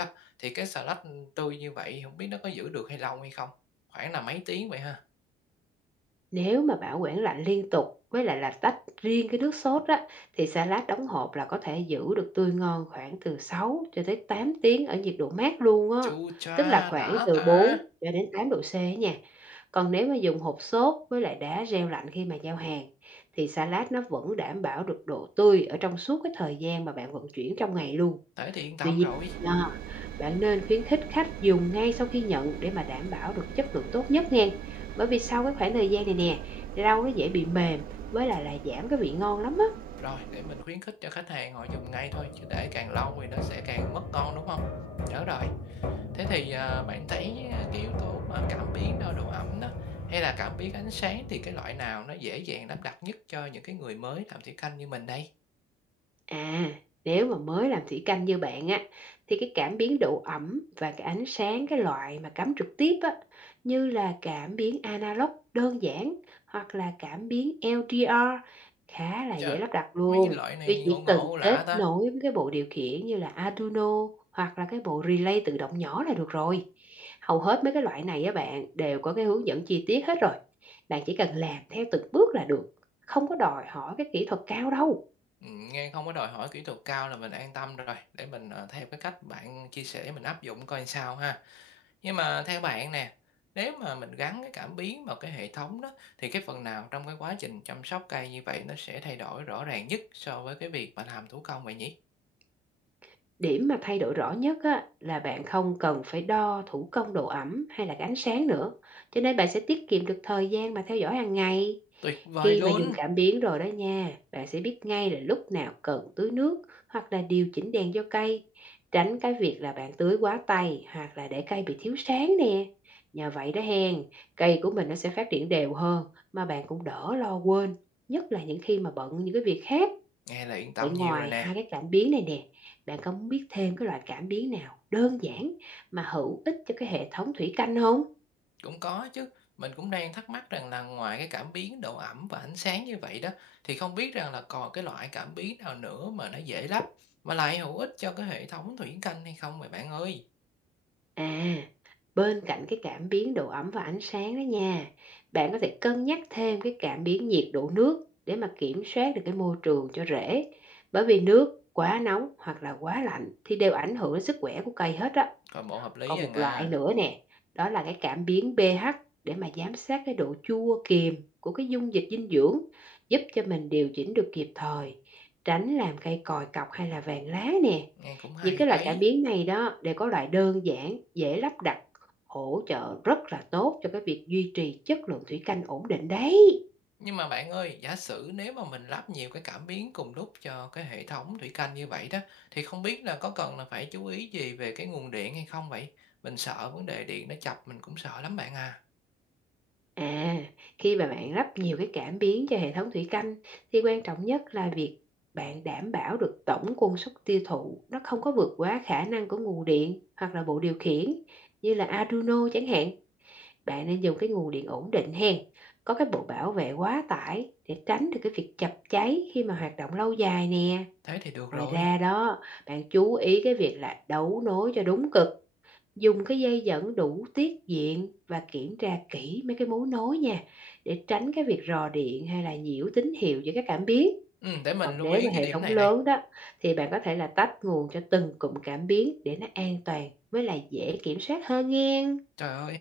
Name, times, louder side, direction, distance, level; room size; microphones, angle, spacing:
voice 1, 0.0-3.5 3.9-5.0 16.0-17.8 28.4-29.3 40.0-44.6 45.1-55.3 69.4-69.6 70.1-71.8 85.4-93.1 93.6-101.9 112.0-113.0 130.3-131.5 138.6-139.3 139.6-146.8 147.2-150.2 165.5-166.7 178.0-179.0 187.0-198.8 221.0-221.9 234.4-235.9 242.4-242.8, left 10 dB, 90° left, 0.7 m, -35 dB
voice 2, 6.3-7.8 8.1-8.7 9.0-16.1 16.6-28.2 28.8-29.0 29.4-37.8 38.1-39.7 56.3-56.8 57.1-65.3 65.5-70.4 70.7-74.1 74.3-76.6 76.9-80.4 80.6-82.6 83.1-85.0 103.4-111.8 112.4-126.1 126.3-127.7 128.1-129.9 130.8-136.4 136.8-138.0 151.2-151.7 152.2-158.0 158.3-161.5 161.8-165.3 166.1-167.2 167.6-168.9 169.2-177.9 178.1-181.8 182.3-186.6 200.0-204.9 205.3-212.9 213.3-220.9 221.5-225.3 225.7-234.1 235.0-242.2, right 2 dB, 10° right, 0.7 m, -28 dB
Engine, 29.1-40.6, right 11 dB, 60° right, 0.5 m, -39 dB
sound 1, 41.6-51.9, left 2 dB, 55° left, 2.0 m, -35 dB
5.2 x 3.8 x 2.3 m
cardioid pair, 110°, 17 cm